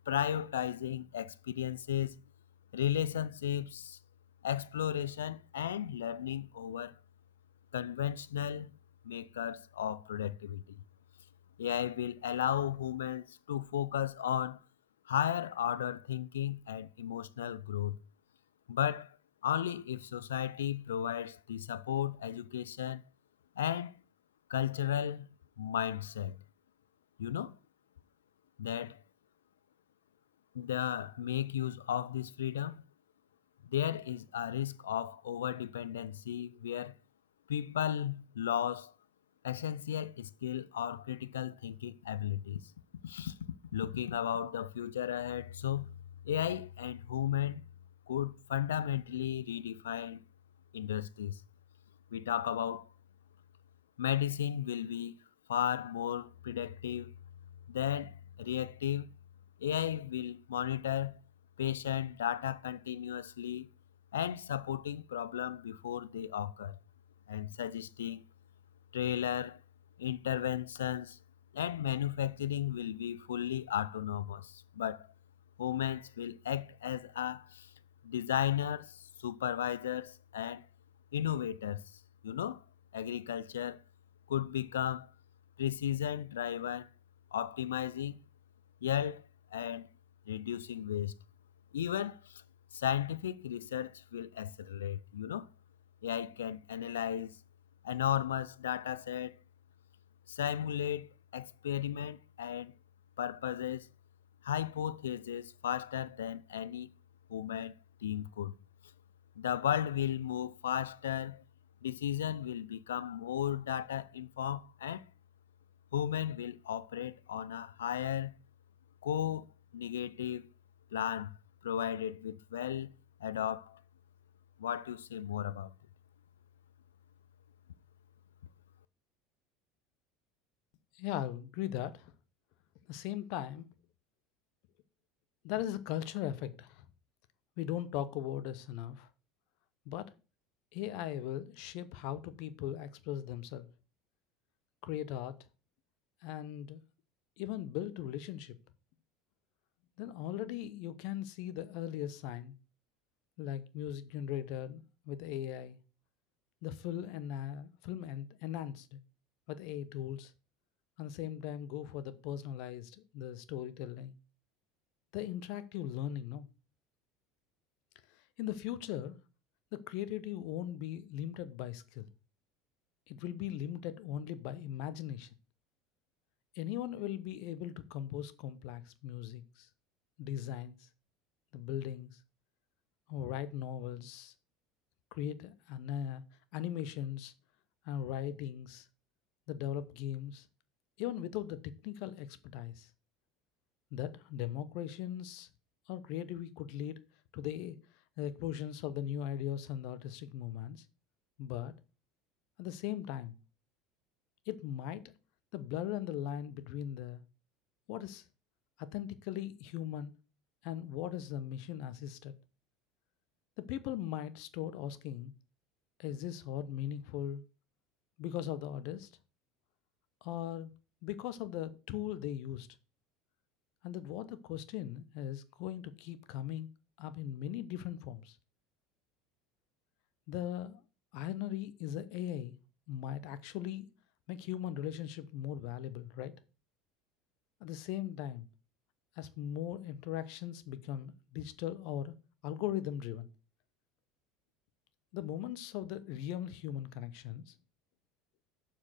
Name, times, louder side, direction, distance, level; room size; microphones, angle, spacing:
voice 1, 0.1-2.1 2.7-4.0 4.4-6.9 7.7-8.7 9.0-10.8 11.6-14.6 15.1-18.0 18.7-19.2 19.4-23.0 23.6-24.0 24.5-25.3 25.6-26.4 27.2-27.6 28.6-29.0 30.5-32.8 33.6-36.9 37.5-38.9 39.4-42.6 43.0-43.3 43.7-46.0 46.2-47.6 48.1-50.2 50.7-51.4 52.1-52.9 54.0-55.1 55.5-57.1 57.7-59.1 59.6-61.2 61.6-63.7 64.1-66.8 67.3-68.2 68.9-69.6 70.0-71.2 71.5-75.1 75.6-77.7 78.0-80.7 81.1-81.8 82.2-82.6 82.9-83.8 84.3-85.1 85.6-86.9 87.3-88.2 88.8-89.3 89.5-89.9 90.3-91.1 91.7-92.4 92.7-95.5 96.0-97.3 97.8-99.4 100.3-102.7 103.2-103.9 104.4-106.9 107.3-107.7 108.0-108.5 109.4-111.4 111.8-115.0 115.9-118.3 119.0-119.5 119.7-120.5 120.9-121.3 121.6-122.9 123.2-123.8 124.6-125.7, left 10 dB, 80° left, 0.3 m, -34 dB
voice 2, 130.9-132.1 132.9-133.7 135.4-136.8 137.6-139.1 139.9-140.1 140.7-143.7 144.8-145.4 146.2-146.8 147.4-148.5 150.0-152.5 153.4-155.8 156.6-159.0 159.5-160.3 161.0-164.2 165.1-166.5 168.4-169.2 169.7-172.1 173.1-175.3 176.6-179.7 180.2-180.9 181.5-182.1 183.1-184.3 185.1-186.2 186.5-187.3 187.8-188.9 189.5-190.5 191.0-192.9 193.9-195.5 195.9-197.0 197.3-197.8 198.2-200.8 201.4-201.7 202.6-203.4 204.5-205.1 205.5-207.2 207.9-208.2 208.8-210.1 210.6-212.3 213.6-215.3 216.0-217.4 218.2-219.1 220.2-220.7 221.0-222.7 223.8-226.7 227.0-228.4 230.3-230.8 231.1-232.6 232.9-233.9 234.3-236.3 237.6-238.5 239.2-242.1 242.4-243.3 245.1-247.5, left 11 dB, 65° left, 0.8 m, -39 dB
7.1 x 4.4 x 6.3 m
hypercardioid pair, 75°, 0 cm